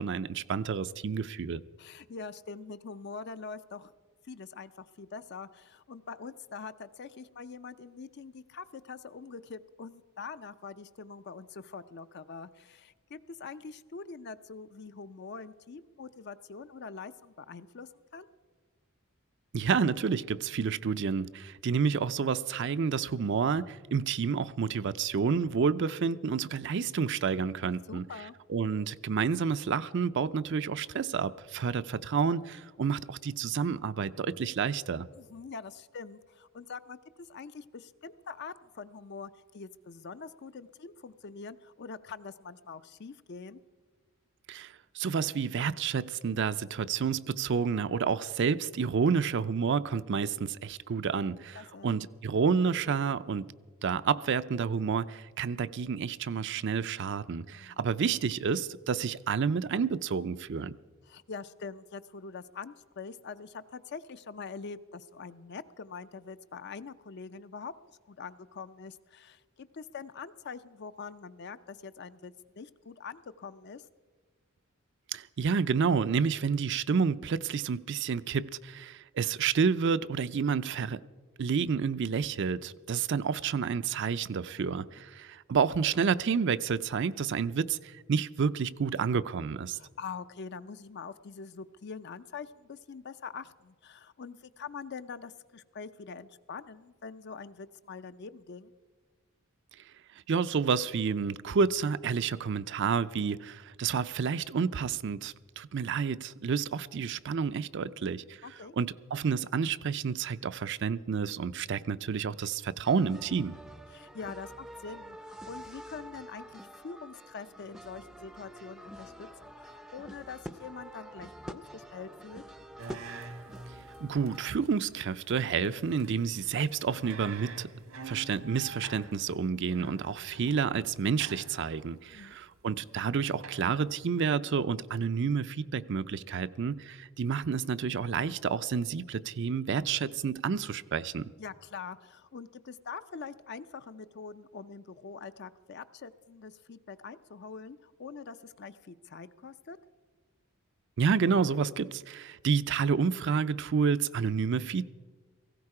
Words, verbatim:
und ein entspannteres Teamgefühl. Ja, stimmt. Mit Humor, da läuft doch vieles einfach viel besser. Und bei uns, da hat tatsächlich mal jemand im Meeting die Kaffeetasse umgekippt und danach war die Stimmung bei uns sofort lockerer. Gibt es eigentlich Studien dazu, wie Humor im Team Motivation oder Leistung beeinflussen kann? Ja, natürlich gibt's viele Studien, die nämlich auch sowas zeigen, dass Humor im Team auch Motivation, Wohlbefinden und sogar Leistung steigern könnten. Super. Und gemeinsames Lachen baut natürlich auch Stress ab, fördert Vertrauen und macht auch die Zusammenarbeit deutlich leichter. Mhm, ja, das stimmt. Und sag mal, gibt es eigentlich bestimmte Arten von Humor, die jetzt besonders gut im Team funktionieren oder kann das manchmal auch schief gehen? Sowas wie wertschätzender, situationsbezogener oder auch selbstironischer Humor kommt meistens echt gut an. Klasse. Und ironischer und da abwertender Humor kann dagegen echt schon mal schnell schaden. Aber wichtig ist, dass sich alle mit einbezogen fühlen. Ja, stimmt. Jetzt, wo du das ansprichst, also ich habe tatsächlich schon mal erlebt, dass so ein nett gemeinter Witz bei einer Kollegin überhaupt nicht gut angekommen ist. Gibt es denn Anzeichen, woran man merkt, dass jetzt ein Witz nicht gut angekommen ist? Ja, genau, nämlich wenn die Stimmung plötzlich so ein bisschen kippt, es still wird oder jemand verlegen irgendwie lächelt. Das ist dann oft schon ein Zeichen dafür. Aber auch ein schneller Themenwechsel zeigt, dass ein Witz nicht wirklich gut angekommen ist. Ah, okay, dann muss ich mal auf diese subtilen Anzeichen ein bisschen besser achten. Und wie kann man denn dann das Gespräch wieder entspannen, wenn so ein Witz mal daneben ging? Ja, sowas wie ein kurzer, ehrlicher Kommentar wie: „Das war vielleicht unpassend, tut mir leid“, löst oft die Spannung echt deutlich. Okay. Und offenes Ansprechen zeigt auch Verständnis und stärkt natürlich auch das Vertrauen im Team. Ja, das macht Sinn. Und wie können denn eigentlich Führungskräfte in solchen Situationen unterstützen, ohne dass sich jemand dann gleich bloßgestellt fühlt? Gut, Führungskräfte helfen, indem sie selbst offen über Mitverständ Missverständnisse umgehen und auch Fehler als menschlich zeigen. Mhm. Und dadurch auch klare Teamwerte und anonyme Feedbackmöglichkeiten, die machen es natürlich auch leichter, auch sensible Themen wertschätzend anzusprechen. Ja, klar. Und gibt es da vielleicht einfache Methoden, um im Büroalltag wertschätzendes Feedback einzuholen, ohne dass es gleich viel Zeit kostet? Ja, genau, sowas gibt's. Digitale Umfragetools, anonyme Feedbacks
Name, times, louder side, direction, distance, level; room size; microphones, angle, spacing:
voice 1, 0.0-1.6 19.5-28.0 28.5-35.1 44.5-53.5 53.8-60.8 75.1-81.0 81.4-89.8 100.3-108.4 108.8-113.6 124.0-127.7 128.0-141.2 151.0-154.8, right 6 dB, 60° right, 0.4 m, -29 dB
voice 2, 1.8-3.9 4.2-18.3 27.9-28.3 35.1-43.6 51.5-51.9 57.5-57.8 61.1-73.9 84.6-84.7 89.7-98.7 108.4-108.8 113.9-122.4 132.1-132.4 141.4-149.8, left 5 dB, 55° left, 0.5 m, -44 dB
sound 1, 112.8-124.5, equal, ahead, 0.5 m, -47 dB
sound 2, 122.8-134.1, right 4 dB, 85° right, 1.4 m, -48 dB
18.0 x 16.0 x 4.8 m
head